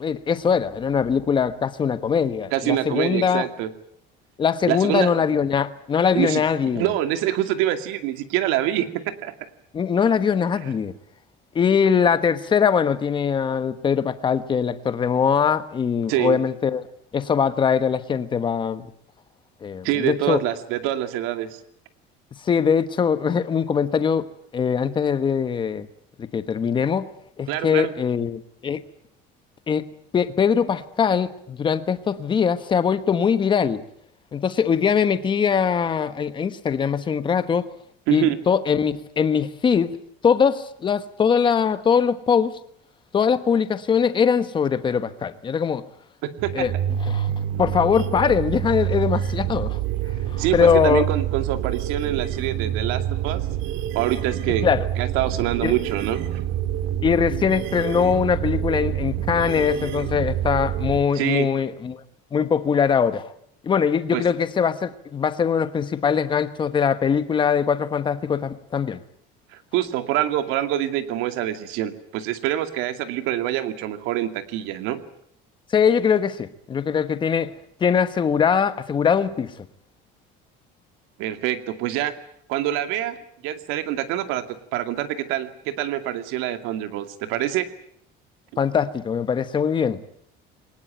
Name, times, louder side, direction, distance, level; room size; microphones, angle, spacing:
voice 1, 0.0-3.5 4.4-6.9 9.7-10.9 11.5-16.8 17.1-18.9 19.6-20.4 22.4-25.9 26.3-27.1 27.4-28.8 29.7-33.8 34.3-37.7 38.1-39.9 40.2-42.6 43.1-45.8 46.6-46.7 47.1-49.8 50.3-51.0 54.6-54.8 55.6-55.7 57.0-62.0 62.3-63.2 63.6-69.0 75.7-77.5 77.8-79.5 88.6-90.0, left 7 dB, 25° left, 1.2 m, -22 dB
voice 2, 2.5-3.7 4.7-5.1 6.1-6.4 6.7-9.3 10.6-10.7 16.1-16.4 19.8-21.6 27.5-27.9 38.1-38.4 46.2-46.7 50.4-53.4 53.9-54.7 55.0-56.4 61.1-61.5 64.1-64.2 69.5-75.0 81.2-82.1 82.5-83.2 83.4-84.4 84.7-87.7, right 13 dB, 85° right, 2.5 m, -25 dB
sound 1, 46.4-61.0, right 10 dB, 65° right, 1.9 m, -27 dB
23.0 x 19.5 x 9.3 m
cardioid pair, 170°, 21 cm